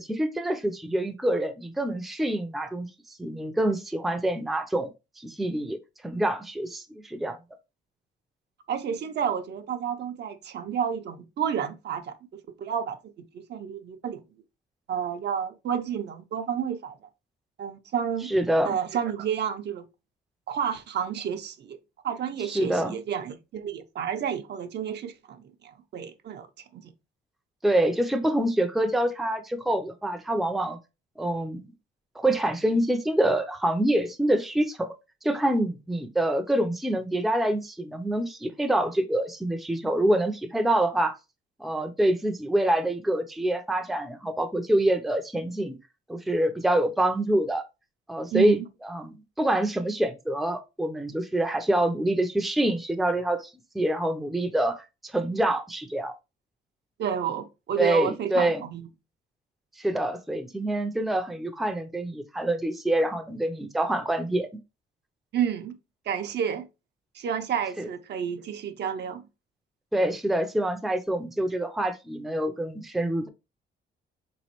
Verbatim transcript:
其实真的是取决于个人，你更能适应哪种体系，你更喜欢在哪种体系里成长学习，是这样的。而且现在我觉得大家都在强调一种多元发展，就是不要把自己局限于一个领域，呃，要多技能、多方位发展。嗯、呃，像是的，呃，像你这样就是跨行学习、跨专业学习这样的经历，反而在以后的就业市场里面会更有前景。对，就是不同学科交叉之后的话，它往往嗯会产生一些新的行业、新的需求。就看你的各种技能叠加在一起能不能匹配到这个新的需求，如果能匹配到的话，呃，对自己未来的一个职业发展，然后包括就业的前景都是比较有帮助的。呃，所以嗯，不管什么选择，我们就是还是要努力的去适应学校这套体系，然后努力的成长，是这样。对，我我觉得我非常同意。是的，所以今天真的很愉快能跟你谈论这些，然后能跟你交换观点。嗯，感谢，希望下一次可以继续交流。对，是的，希望下一次我们就这个话题能有更深入的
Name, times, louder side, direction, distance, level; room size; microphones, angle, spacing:
voice 1, 0.0-2.9 3.2-4.9 5.2-5.8 6.0-7.4 18.3-18.7 22.5-22.9 27.6-30.8 31.2-31.7 32.2-34.9 35.2-41.2 41.6-45.8 46.1-47.6 48.1-54.8 55.1-56.1 57.8-58.6 59.8-64.5 67.8-67.9 69.9-73.3, right 1 dB, ahead, 0.5 m, -26 dB
voice 2, 8.7-14.2 14.9-17.0 17.6-18.3 18.6-19.9 20.5-21.8 22.0-25.4 25.6-26.5 26.7-26.9 48.3-48.7 57.0-58.9 65.3-65.7 66.1-66.7 67.1-69.2, right 8 dB, 60° right, 0.6 m, -30 dB
3.8 x 3.1 x 2.9 m
cardioid pair, 90°, 20 cm